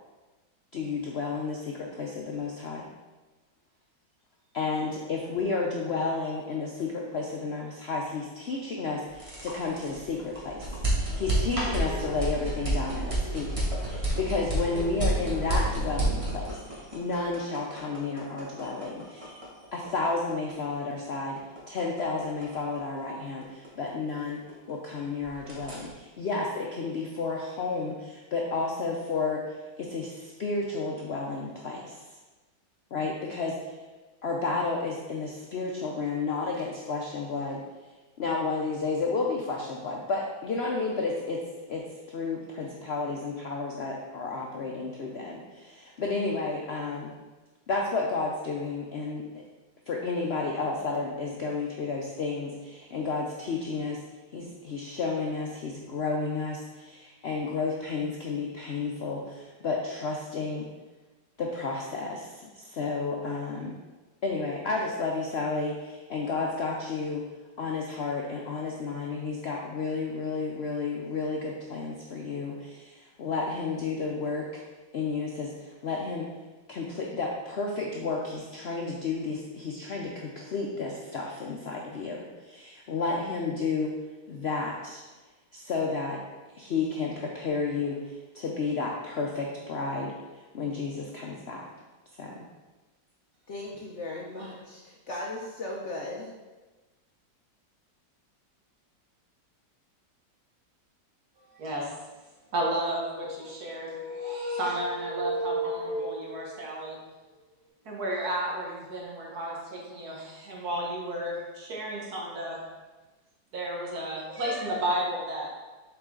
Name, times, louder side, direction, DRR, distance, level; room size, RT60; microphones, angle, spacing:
voice 1, 0.7-2.9 4.5-10.7 10.9-19.3 19.7-21.4 21.7-29.4 29.8-32.0 32.9-33.6 34.2-37.6 38.2-41.4 41.7-47.1 47.7-49.3 49.9-54.0 54.3-60.7 61.4-63.8 64.2-67.2 67.6-74.6 74.9-76.3 76.7-83.9 84.3-85.0 85.5-86.2 86.5-90.1 90.5-91.7 92.2-92.4, left 4 dB, 85° left, -1 dB, 0.5 m, -32 dB
sound 1, 9.1-24.9 25.2-25.9, right 1 dB, 20° right, 1.5 m, -30 dB
voice 2, 93.5-96.3, left 2 dB, 55° left, -2 dB, 0.8 m, -37 dB
voice 3, 102.5-107.0 107.8-112.6 113.5-115.5, right 1 dB, 60° right, -2 dB, 1.7 m, -33 dB
sound 2, 103.0-106.6, right 1 dB, 40° left, 1.1 m, -34 dB
7.2 x 4.2 x 3.8 m, 1.2 s
omnidirectional pair, 1.9 m